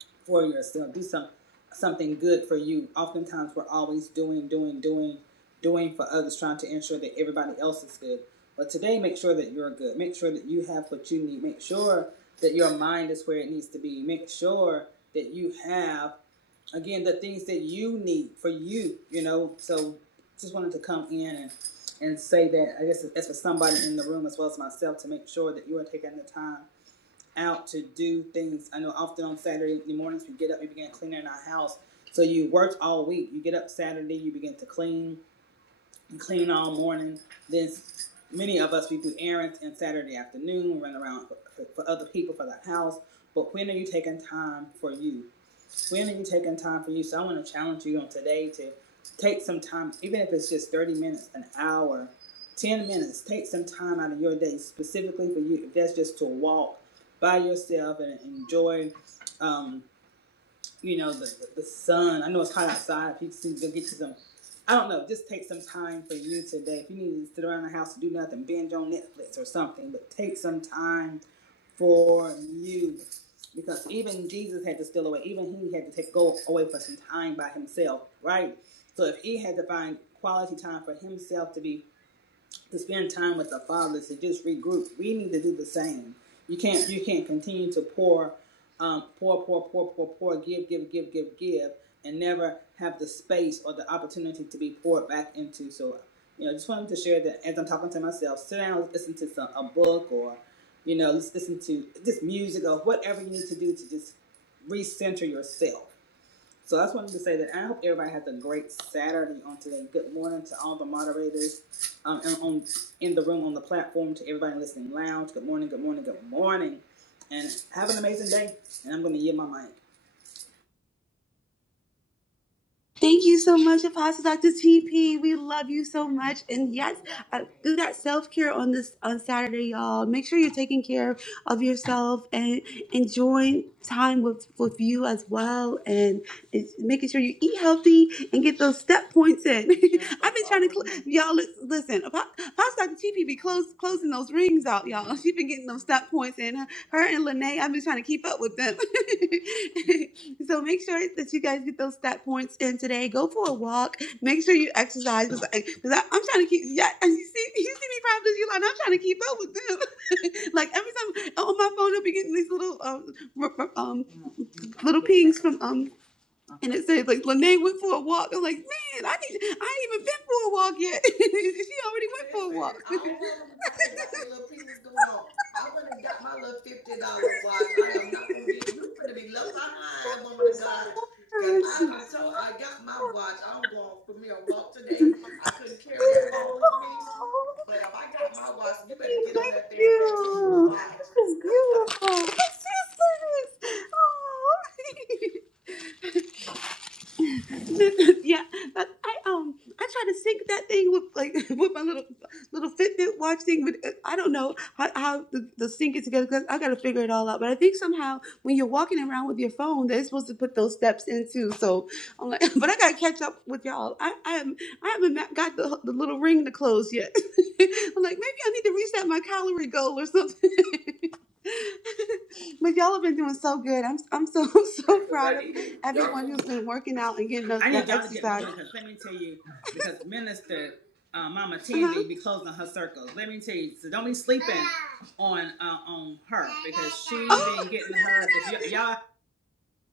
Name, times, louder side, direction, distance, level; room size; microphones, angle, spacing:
voice 1, 0.3-1.2 1.7-5.2 5.6-8.2 8.6-12.0 12.4-14.8 15.1-16.1 16.7-19.9 20.4-26.6 27.4-31.7 32.1-35.2 36.1-41.2 41.6-42.9 43.3-45.2 45.7-48.7 49.2-56.7 57.2-58.9 59.4-59.8 60.8-64.1 64.7-71.2 71.8-73.2 73.5-78.5 79.0-81.8 82.7-86.1 86.5-88.3 88.8-91.7 92.0-96.0 96.4-100.4 100.8-104.0 104.6-105.9 106.7-116.8 117.3-119.7 120.3-120.4 224.9-226.6 226.9-227.1 227.6-230.8 231.1-239.0, right 2 dB, 55° right, 1.3 m, -28 dB
voice 2, 123.0-165.9 166.5-173.3 173.6-174.2 175.0-175.1 177.2-177.4 177.7-178.0 178.5-178.6 180.0-180.8 181.3-181.9 183.0-183.1 185.0-185.4 186.0-187.6 188.2-188.3 188.6-188.7 189.0-189.5 189.8-190.9 191.2-195.3 195.7-199.5 199.8-202.0 202.3-220.8 221.4-228.6 229.6-229.9 231.7-232.0 237.3-237.6 237.9-238.7, equal, 5° left, 0.4 m, -25 dB
voice 3, 172.2-175.2 175.5-185.1 185.4-187.0 187.7-190.1 190.4-191.0 191.7-191.8, left 1 dB, 85° left, 4.2 m, -34 dB
14.0 x 7.3 x 3.5 m
head